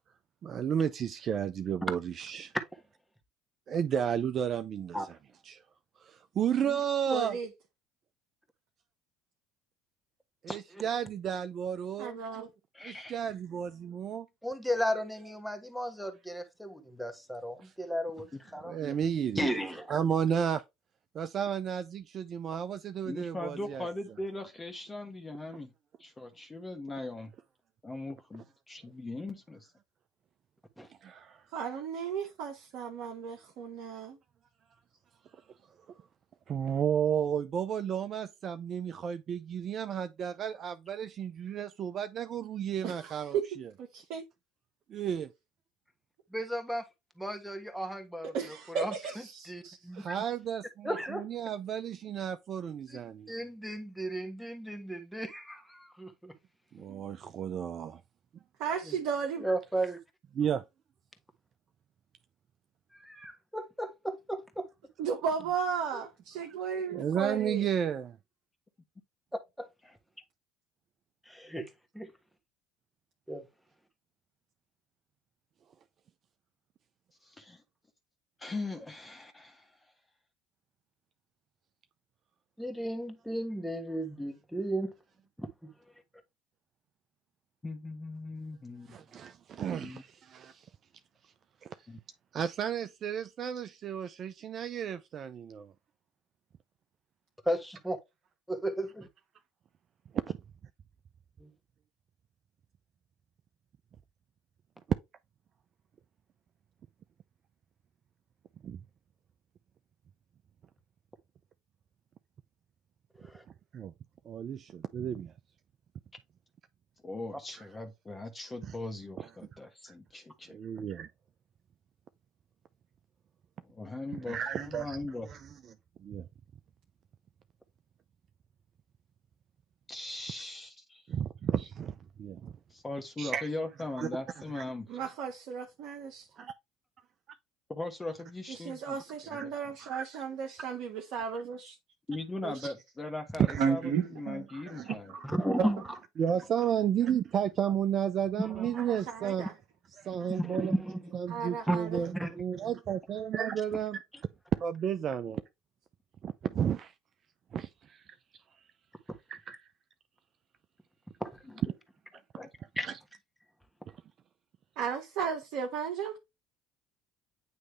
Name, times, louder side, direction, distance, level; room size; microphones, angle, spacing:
voice 1, 0.4-2.5 3.7-5.0 5.5-5.6 6.0-7.4 10.4-12.2 12.8-14.3 17.6-17.7 18.6-19.6 19.9-20.6 21.1-23.9 31.0-31.4 36.5-43.7 44.9-45.3 49.9-53.3 56.7-58.0 60.3-60.6 66.9-68.2 88.9-90.7 91.6-91.9 92.3-95.7 100.3-100.4 108.6-108.8 113.7-113.9 114.2-115.3 117.6-117.7 118.6-118.7 119.5-119.6 119.9-120.0 120.5-121.1 124.1-125.0 125.3-125.5 126.0-126.3 131.1-132.5 133.2-133.5 134.0-134.1 134.5-134.6 136.3-136.5 139.4-139.5 139.8-140.1 143.5-143.7 144.6-144.8 146.2-149.5 150.0-150.7 151.1-154.0 154.5-155.4 156.2-156.9 157.5-158.0 159.3-159.6 162.8-163.0, right 8 dB, 50° right, 0.5 m, -33 dB
voice 2, 7.1-7.5 12.0-12.5 31.5-34.2 42.8-43.4 43.8-44.2 48.2-50.1 56.9-57.0 58.6-59.5 65.0-67.7 134.9-136.3 138.5-141.8 142.4-142.7 143.6-144.4 144.8-145.2 145.6-145.7 148.6-149.5 151.3-152.0 164.8-166.2, right 6 dB, 65° right, 1.1 m, -35 dB
voice 3, 12.7-13.2 18.3-18.4 23.1-25.7 26.0-27.3 27.8-29.7 69.8-69.9 77.2-77.6 78.4-79.8 87.6-88.9 89.7-90.0 91.9-92.0 117.0-120.6 123.6-125.3 129.9-131.0 132.7-134.9 137.7-139.0 139.3-139.7 142.1-145.1 162.3-162.5, left 2 dB, 20° left, 1.3 m, -40 dB
voice 4, 14.4-18.8 19.4-19.9 30.8-30.9 46.3-46.8 47.2-48.3 48.7-48.9 49.5-50.2 50.8-51.2 52.9-53.0 53.3-56.3 58.9-59.0 59.4-60.0 63.0-64.7 65.9-66.0 69.6-69.7 71.3-71.7 71.9-72.1 73.3-73.4 82.6-84.9 85.4-85.7 97.4-98.0 98.5-99.1 101.4-101.5 113.2-113.4 145.2-145.8 148.4-148.7 150.3-151.1 151.7-151.8 152.1-152.4 161.2-161.4 162.8-162.9, right 1 dB, ahead, 1.4 m, -34 dB
9.3 x 3.2 x 3.2 m
hypercardioid pair, 70°, 0 cm